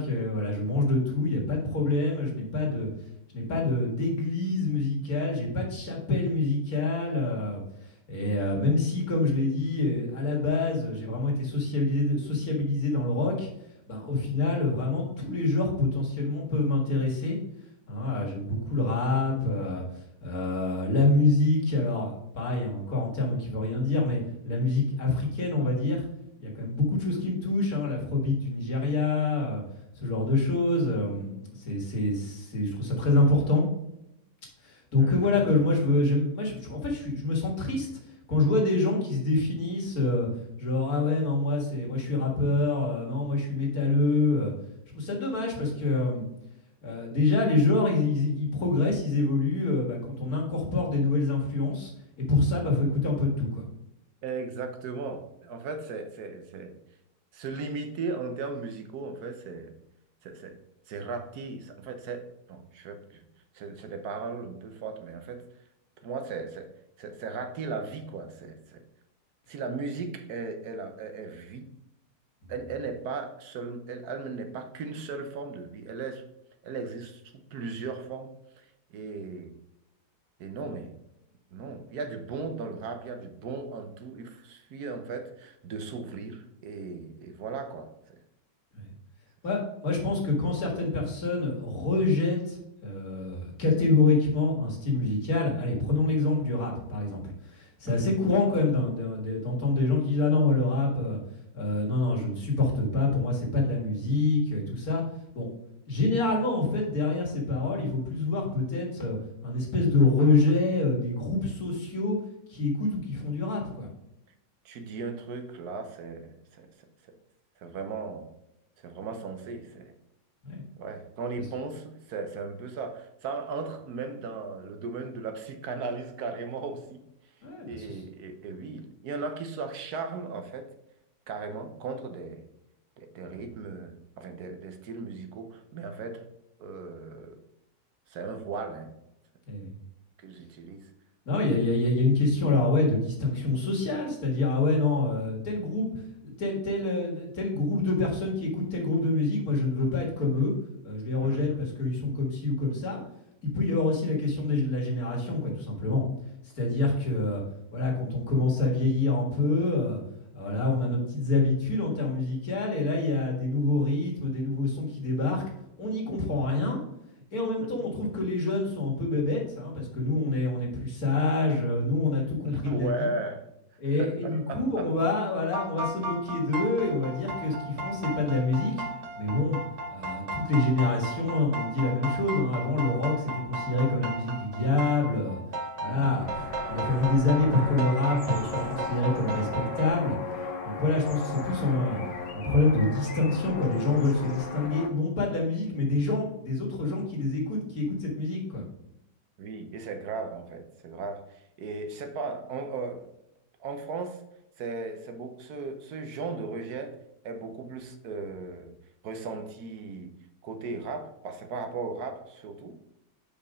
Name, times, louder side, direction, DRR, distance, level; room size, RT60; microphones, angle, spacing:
voice 1, 0.0-2.9 3.3-7.6 8.1-13.5 13.9-17.4 17.9-19.8 20.2-26.1 26.4-29.6 30.0-33.6 34.6-37.9 38.3-40.3 40.6-44.5 44.9-46.3 46.8-51.9 52.2-53.6 88.7-88.8 89.4-101.2 101.5-105.0 105.3-105.5 105.9-109.2 109.4-112.2 112.5-113.9 120.4-120.6 127.4-127.9 139.5-139.7 141.3-145.9 146.2-150.5 150.8-153.0 153.4-156.0 156.6-157.4 157.7-160.0 160.3-165.4 165.8-166.8 167.3-173.1 173.8-178.7 179.2-179.6 179.9-185.4 185.8-190.2 190.6-192.0 192.3-198.6, left 2 dB, 60° left, -1 dB, 2.2 m, -26 dB
voice 2, 35.0-35.6 54.2-56.8 57.3-59.8 60.2-60.6 60.9-63.3 63.5-65.4 66.0-66.7 67.0-68.8 69.5-71.7 72.5-76.3 76.6-78.6 78.9-79.5 80.4-80.9 81.5-88.2 97.9-98.0 114.6-116.7 117.6-118.3 118.8-119.9 120.8-127.0 127.7-130.7 131.3-132.4 133.0-136.3 136.6-137.4 138.1-138.9 140.2-140.9 151.2-151.6 167.6-167.7 168.0-168.1 172.4-173.5 174.0-174.9 185.8-186.3 198.5-198.8 199.4-203.1 203.6-204.2 204.6-207.0 207.2-208.7 209.0-210.1 210.4-212.8, right 4 dB, 65° right, 6 dB, 1.4 m, -37 dB
sound 1, 175.5-189.9, right 1 dB, 50° right, 0.5 m, -35 dB
sound 2, 186.2-194.9, left 5 dB, 90° left, 1.6 m, -37 dB
5.3 x 5.0 x 5.0 m, 0.83 s
omnidirectional pair, 1.8 m